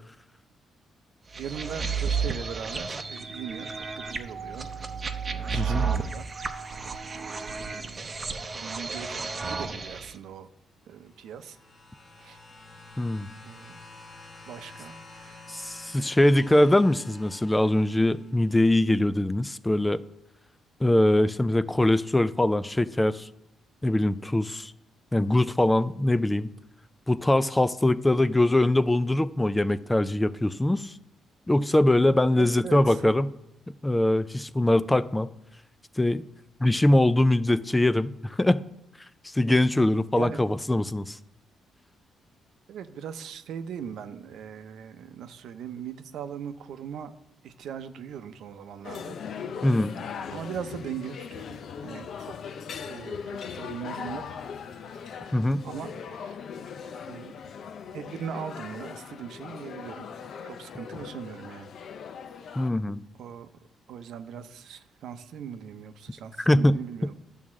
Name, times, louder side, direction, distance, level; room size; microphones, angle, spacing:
sound 1, 1.3-10.1, right 5 dB, 35° right, 0.7 m, -32 dB
voice 1, 1.3-4.7 5.2-6.3 6.8-8.1 8.5-10.5 10.9-11.6 12.2-12.4 13.4-13.8 14.5-15.5 32.4-33.0 40.1-40.4 42.7-47.1 47.4-49.2 50.3-51.6 51.8-52.3 52.9-54.4 54.8-56.4 57.1-57.3 57.9-60.1 60.4-61.7 63.2-63.5 63.9-67.1, right 8 dB, 75° right, 0.6 m, -40 dB
voice 2, 5.5-5.9 13.0-13.3 15.5-20.0 20.8-23.3 23.8-24.7 25.1-26.5 27.1-30.9 31.5-33.3 33.8-35.3 36.0-36.3 36.6-38.6 39.2-41.2 49.6-49.9 55.3-55.6 62.6-63.0 66.5-66.8, left 1 dB, 10° left, 0.4 m, -22 dB
sound 2, 10.9-18.7 19.7-19.8, left 3 dB, 40° left, 1.6 m, -49 dB
sound 3, 48.8-62.7, left 6 dB, 65° left, 0.6 m, -39 dB
10.5 x 3.6 x 7.4 m
cardioid pair, 90°, 0 cm